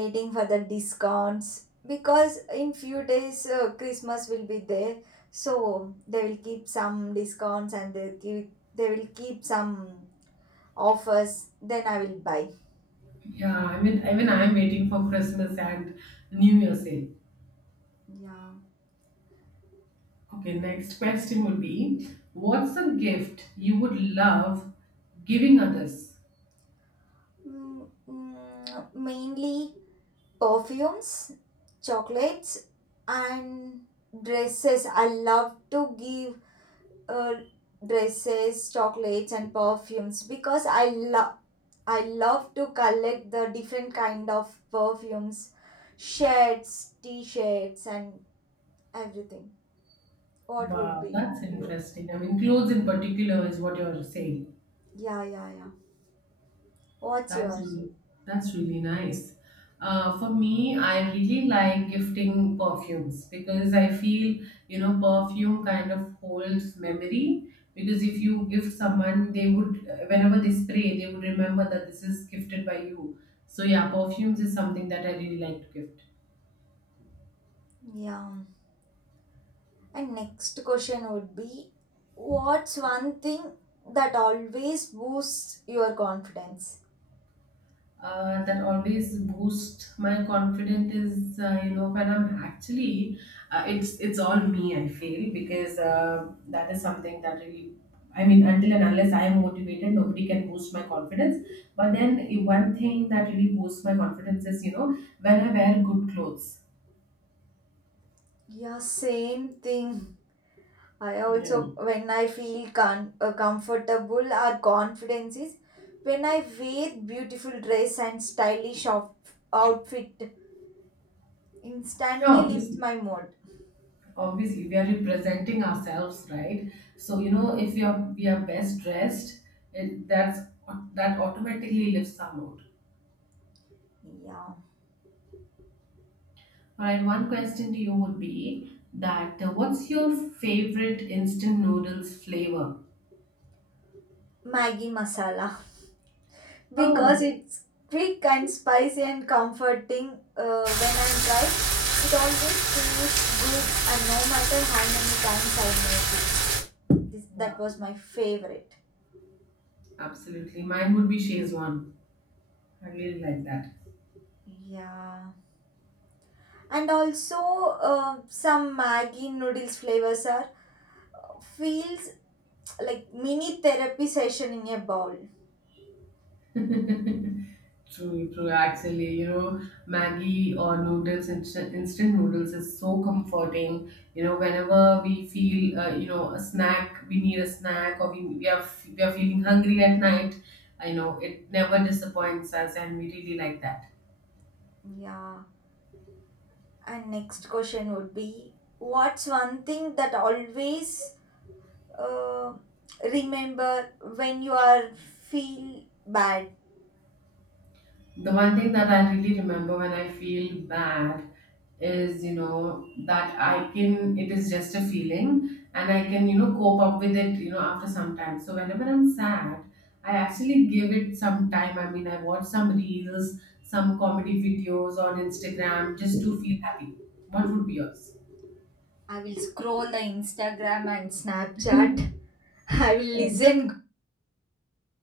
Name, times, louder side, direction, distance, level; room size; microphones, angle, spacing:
voice 1, 0.0-1.6 1.8-5.0 5.3-8.4 8.7-10.0 10.8-11.3 11.6-12.5 18.1-18.6 27.4-29.7 30.4-31.2 31.8-32.6 33.1-33.8 34.1-36.3 37.1-37.4 37.8-41.3 41.9-44.4 44.7-45.4 45.6-48.2 48.9-49.5 50.5-51.2 51.5-51.7 54.9-55.7 57.0-57.6 77.8-78.4 79.9-81.6 82.2-83.5 83.9-86.6 108.5-110.1 111.0-115.5 115.8-119.1 119.5-120.0 120.4-120.7 121.6-123.6 134.0-134.6 144.4-145.6 146.3-147.3 147.9-151.6 152.0-156.2 157.4-158.6 159.1-159.3 164.5-165.3 166.5-170.5 171.6-172.0 172.8-175.2 175.9-176.0 194.8-195.4 196.9-198.4 198.8-201.1 202.0-202.6 203.0-205.8 206.1-206.5 225.3-226.3 227.4-227.6 228.3-228.5 229.1-231.9 232.7-233.7, right 2 dB, 20° right, 2.4 m, -28 dB
voice 2, 13.2-17.1 20.3-24.7 25.2-26.0 50.7-54.5 57.3-57.8 58.3-59.2 59.8-67.4 67.8-73.1 73.6-75.9 88.0-97.7 98.1-106.4 111.3-111.7 122.2-122.7 124.2-129.3 129.7-132.5 136.8-142.8 146.8-147.2 156.9-157.0 157.3-157.5 160.0-161.9 162.8-163.7 176.5-177.5 177.9-193.8 208.2-211.3 211.8-219.6 220.0-223.3 223.7-226.9 227.3-227.9 231.7-232.0 233.1-233.3, equal, 50° right, 2.7 m, -25 dB
sound 1, 150.6-156.6, right 4 dB, 85° right, 4.4 m, -25 dB
8.7 x 5.3 x 3.6 m
head